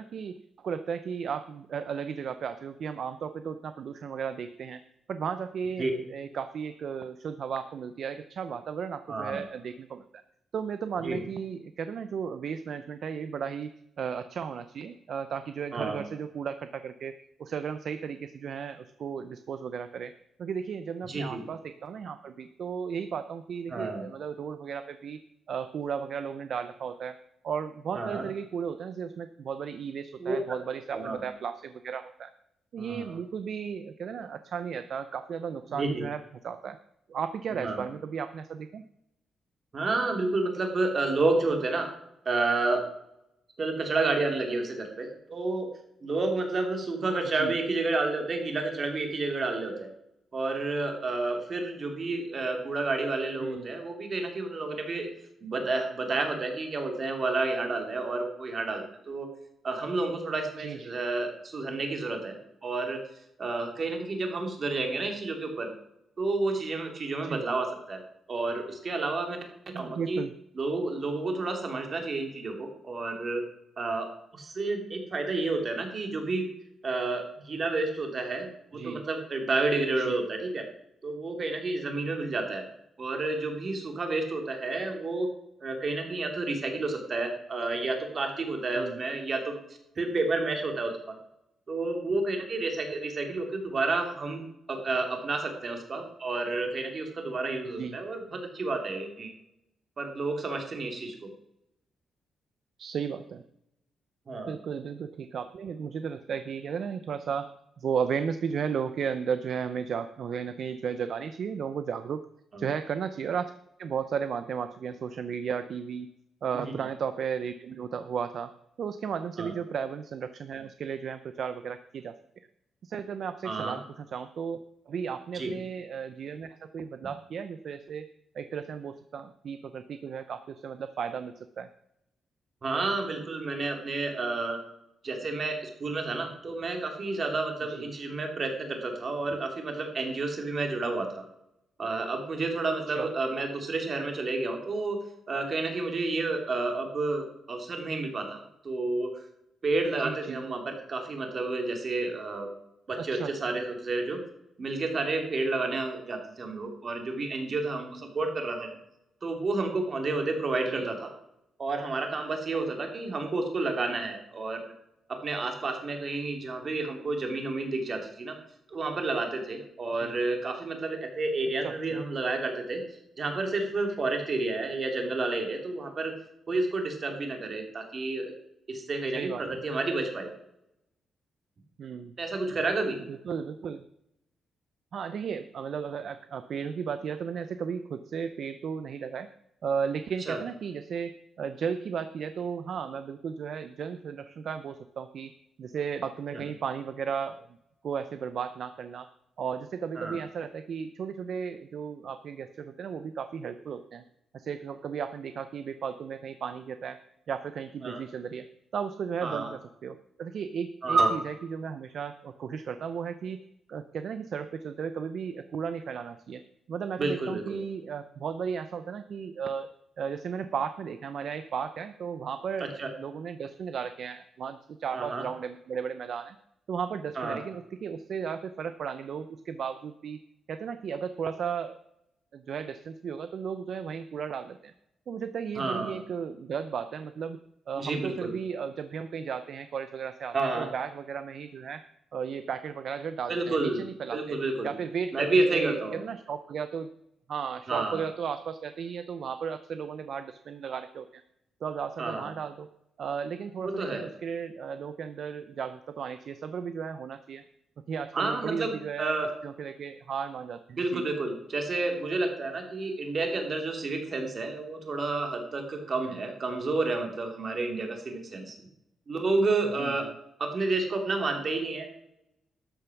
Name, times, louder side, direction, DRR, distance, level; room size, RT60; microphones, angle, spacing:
voice 1, 0.0-4.8 5.1-10.0 10.5-13.7 14.0-17.1 17.4-20.1 20.4-25.2 25.5-27.2 27.4-32.3 32.7-36.8 37.1-38.8 47.3-47.6 53.4-53.7 60.6-61.0 67.2-67.4 69.7-70.3 78.7-79.0 80.0-80.2 88.7-89.0 97.8-98.0 102.8-103.4 104.4-107.5 107.8-112.2 112.6-113.5 113.8-116.1 116.4-118.5 118.8-122.2 122.8-128.1 128.3-131.7 137.7-137.9 142.9-143.1 150.0-150.4 153.0-153.6 160.7-160.9 169.9-170.2 171.6-172.0 179.1-179.4 181.8-182.1 183.1-183.8 184.9-189.3 189.6-195.3 195.6-197.5 197.8-199.1 199.4-204.0 204.3-207.0 207.3-208.5 208.7-213.4 213.7-216.4 216.7-219.7 220.0-222.7 223.0-226.4 226.7-230.2 230.5-231.8 232.3-234.7 235.1-237.4 237.7-241.8 242.1-244.4 244.6-246.9 247.3-251.2 251.6-252.7 253.0-257.4 257.9-259.2 259.4-261.1 266.0-266.2 269.8-270.1, right 7 dB, 55° right, 11 dB, 0.6 m, -35 dB
voice 2, 9.1-9.4 11.0-11.2 15.7-16.0 21.0-21.4 23.7-24.1 27.9-28.2 30.2-30.4 30.9-31.2 32.8-33.2 35.7-36.0 37.5-37.8 39.7-41.9 42.2-42.8 43.6-45.7 46.0-49.9 50.3-55.1 55.4-59.3 59.6-62.4 62.6-63.0 63.4-65.7 66.2-68.0 68.3-69.4 69.7-70.2 70.6-73.4 73.8-74.1 74.3-76.5 76.8-80.7 81.0-82.6 83.0-85.3 85.6-89.6 90.0-91.1 91.7-94.4 94.7-99.3 100.0-101.3 104.3-104.6 112.5-112.6 119.4-119.5 123.4-123.8 125.3-125.5 132.6-134.6 135.0-141.2 141.8-145.0 145.3-149.1 149.6-152.5 152.9-154.2 154.6-158.8 159.2-161.1 161.6-164.6 165.1-168.4 168.7-172.8 173.2-176.1 176.5-178.3 178.7-180.3 182.2-183.0 190.3-190.4 196.3-196.4 200.0-200.2 207.8-208.0 209.2-209.5 210.8-211.1 217.0-217.6 222.6-222.9 224.9-225.2 227.2-227.4 235.6-236.0 237.8-238.3 240.3-240.7 243.3-243.8 244.1-244.7 245.1-246.0 247.7-248.0 252.0-252.3 253.6-254.0 258.1-259.3 260.8-268.6 269.1-270.1 270.4-271.9, right 3 dB, 35° right, 4 dB, 2.6 m, -30 dB
13.0 x 8.7 x 5.9 m, 0.81 s
wide cardioid pair, 155°, 0 cm